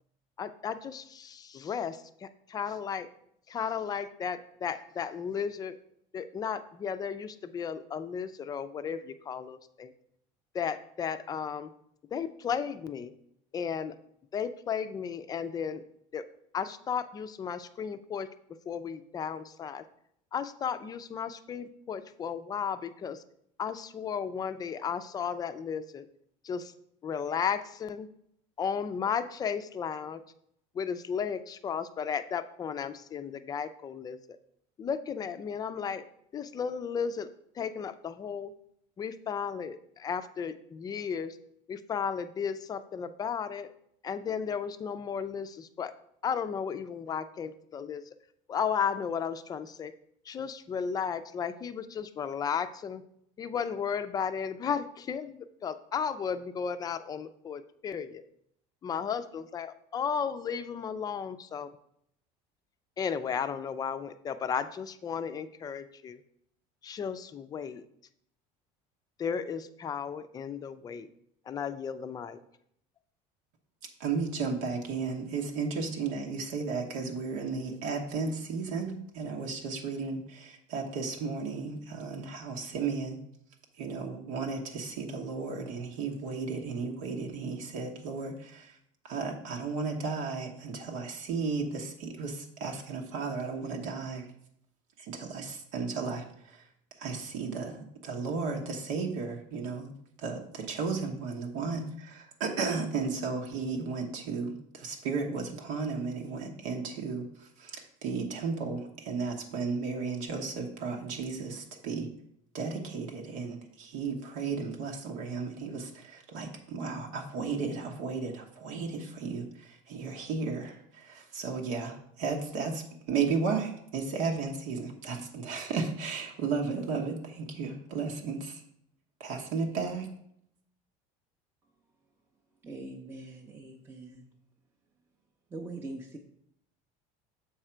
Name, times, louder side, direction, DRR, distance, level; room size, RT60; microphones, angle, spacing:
voice 1, 0.4-3.1 3.5-5.8 6.1-9.9 10.5-11.7 12.1-13.1 13.5-13.9 14.3-15.8 16.1-16.2 16.5-18.3 18.7-19.8 20.3-23.2 23.6-26.1 26.4-26.7 27.0-28.1 28.6-30.2 30.7-34.4 34.8-36.0 36.3-37.3 37.5-38.5 39.0-41.4 41.7-43.7 44.0-45.9 46.2-48.1 48.5-49.9 50.2-53.0 53.4-58.2 58.8-61.7 63.0-66.2 66.8-67.8 69.2-71.1 71.5-72.4, left 7 dB, 25° left, 11 dB, 0.5 m, -34 dB
voice 2, 74.0-83.2 83.8-88.8 89.0-94.3 95.0-96.6 97.0-99.9 100.2-112.1 112.5-128.6 129.2-130.1, right 4 dB, 80° right, 1 dB, 1.1 m, -34 dB
voice 3, 132.6-134.3 135.5-136.2, right 2 dB, 15° right, 0 dB, 0.6 m, -42 dB
7.2 x 4.9 x 4.4 m, 0.71 s
cardioid pair, 140°, 16 cm